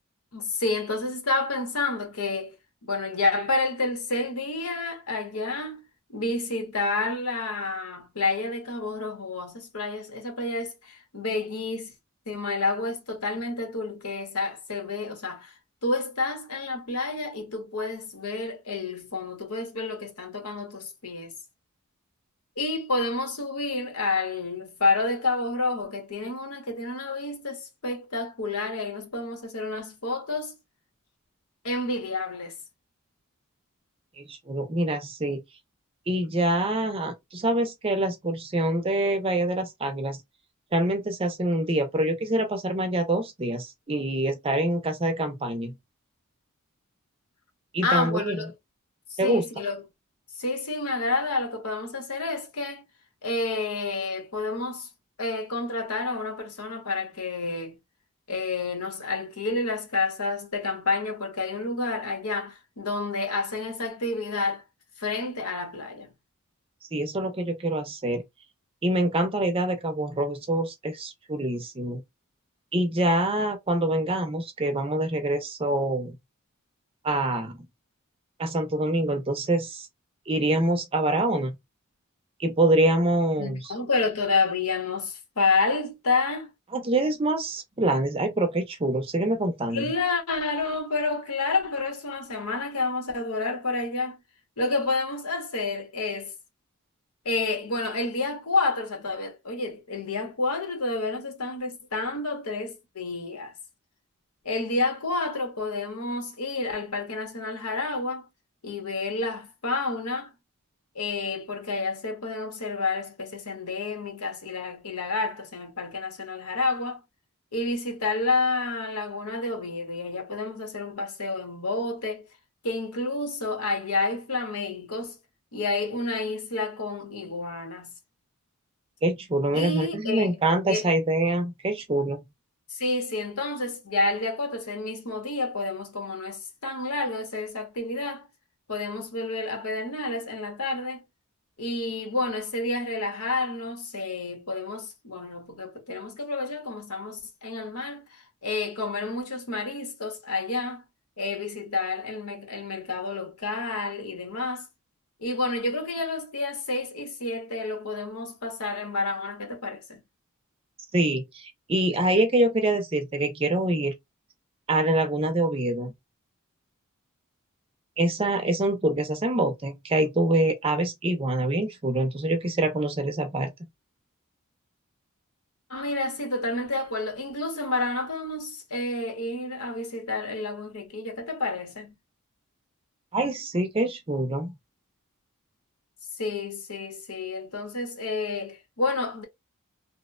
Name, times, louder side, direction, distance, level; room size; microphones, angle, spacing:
voice 1, 0.3-2.5 2.8-5.8 6.1-11.9 12.3-15.5 15.8-21.3 22.6-30.5 31.6-32.6 47.8-48.5 49.1-49.8 50.4-52.8 53.2-54.9 55.2-57.8 58.3-64.6 65.0-66.1 83.4-86.5 89.7-94.2 94.6-96.3 97.2-103.5 104.4-108.2 108.6-110.3 110.9-117.0 117.5-122.3 122.6-125.2 125.5-127.9 129.5-130.3 130.7-130.9 132.7-138.3 138.7-141.0 141.6-150.8 151.2-154.7 155.2-160.0 175.7-181.9 186.2-189.2, left 3 dB, 90° left, 1.0 m, -29 dB
voice 2, 34.2-35.4 36.1-40.2 40.7-45.7 47.7-48.4 49.2-49.4 66.9-68.2 68.8-72.0 72.7-76.1 77.0-77.6 78.4-79.9 80.3-81.6 82.4-83.7 86.7-89.8 129.0-132.2 160.9-163.9 164.7-165.9 168.0-173.5 183.1-184.5, right 1 dB, 25° right, 0.5 m, -25 dB
2.8 x 2.1 x 2.2 m
head